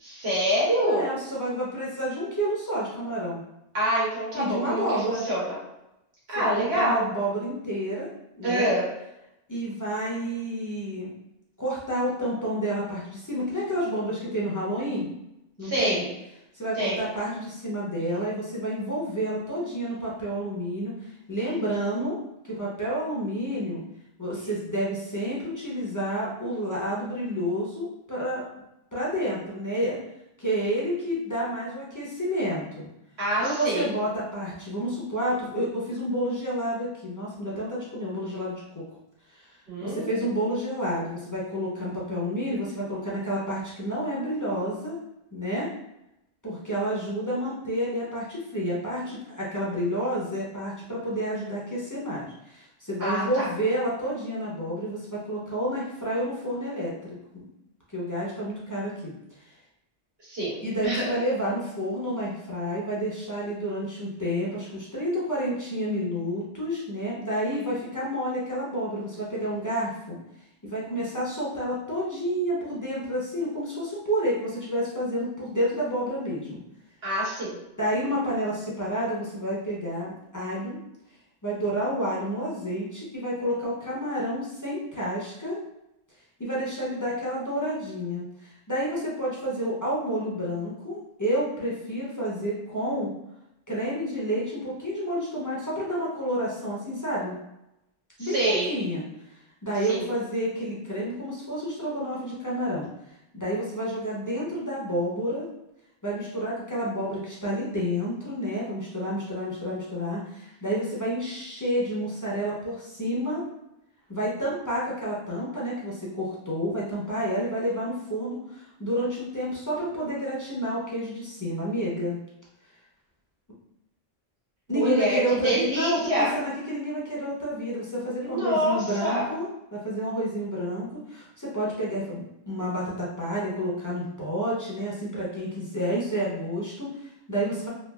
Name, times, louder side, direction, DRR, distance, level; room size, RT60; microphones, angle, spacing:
voice 1, 0.0-1.1 3.7-5.6 6.3-7.1 8.4-8.9 15.6-16.1 16.7-17.0 33.2-33.9 39.7-40.2 53.0-53.5 60.2-61.2 77.0-77.6 98.2-98.7 99.9-100.1 124.7-126.3 128.3-129.3, equal, 75° right, -7 dB, 1.4 m, -26 dB
voice 2, 0.8-3.4 4.3-5.2 6.4-8.7 9.5-11.1 11.6-15.1 15.6-16.0 16.5-22.2 22.4-23.8 24.2-28.4 28.9-30.0 30.4-32.9 33.4-38.8 39.3-45.0 45.3-45.7 46.4-57.4 57.9-59.2 60.6-70.2 70.6-76.6 77.8-80.8 81.4-85.6 86.4-93.1 93.7-97.4 98.2-99.0 99.6-102.9 103.3-105.5 106.0-113.4 114.1-122.2 124.7-137.7, equal, 25° left, -6 dB, 0.5 m, -30 dB
3.1 x 2.3 x 2.2 m, 0.88 s
omnidirectional pair, 1.0 m